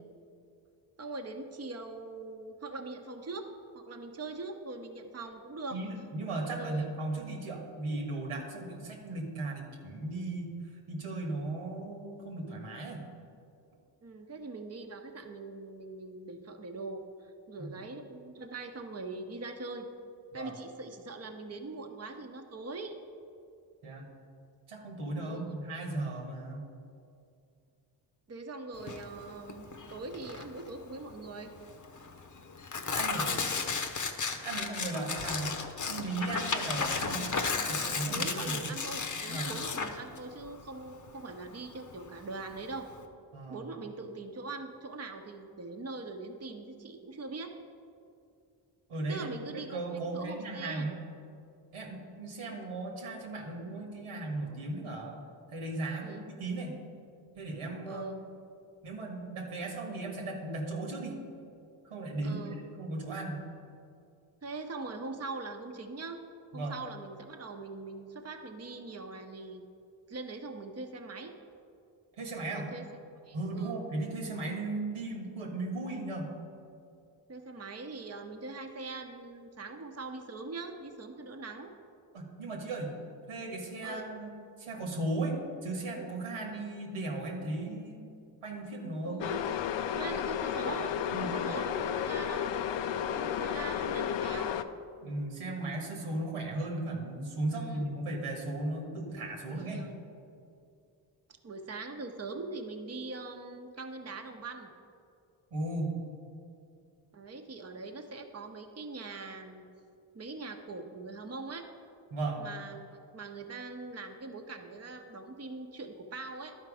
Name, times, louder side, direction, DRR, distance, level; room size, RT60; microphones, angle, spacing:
voice 1, 1.0-3.5 3.7-5.8 6.6-6.9 14.0-17.0 17.5-19.9 20.3-23.0 25.2-25.6 28.3-31.5 38.1-42.9 43.5-47.5 49.1-49.8 50.1-50.9 56.0-56.2 57.9-58.2 62.2-62.6 64.4-66.2 66.5-69.7 70.1-71.3 72.5-72.8 73.2-73.8 77.3-81.7 83.8-84.0 89.0-89.5 90.0-92.6 93.1-94.6 97.5-97.9 99.5-99.9 101.4-104.7 107.1-109.7 110.1-111.7 112.4-116.5, right 3 dB, 30° right, 4 dB, 0.9 m, -42 dB
voice 2, 5.7-10.5 10.9-13.1 17.6-17.7 20.3-20.5 23.8-24.0 24.7-26.7 32.9-33.5 34.3-35.6 35.9-38.7 39.3-39.5 43.3-43.7 48.9-51.0 51.7-56.8 57.4-58.4 58.8-61.2 61.8-63.4 66.5-66.8 72.1-72.7 73.3-76.3 82.1-82.9 83.3-84.3 84.6-85.4 85.6-88.0 88.4-89.3 91.1-91.4 95.0-99.9 105.5-105.9 112.1-112.4, right 2 dB, 85° right, 0 dB, 1.5 m, -36 dB
Tearing, 28.8-43.0, left 4 dB, 40° left, 0.9 m, -35 dB
sound 1, 89.2-94.6, left 9 dB, 60° left, 0.6 m, -32 dB
11.5 x 4.5 x 4.9 m, 2.4 s
supercardioid pair, 45°, 49 cm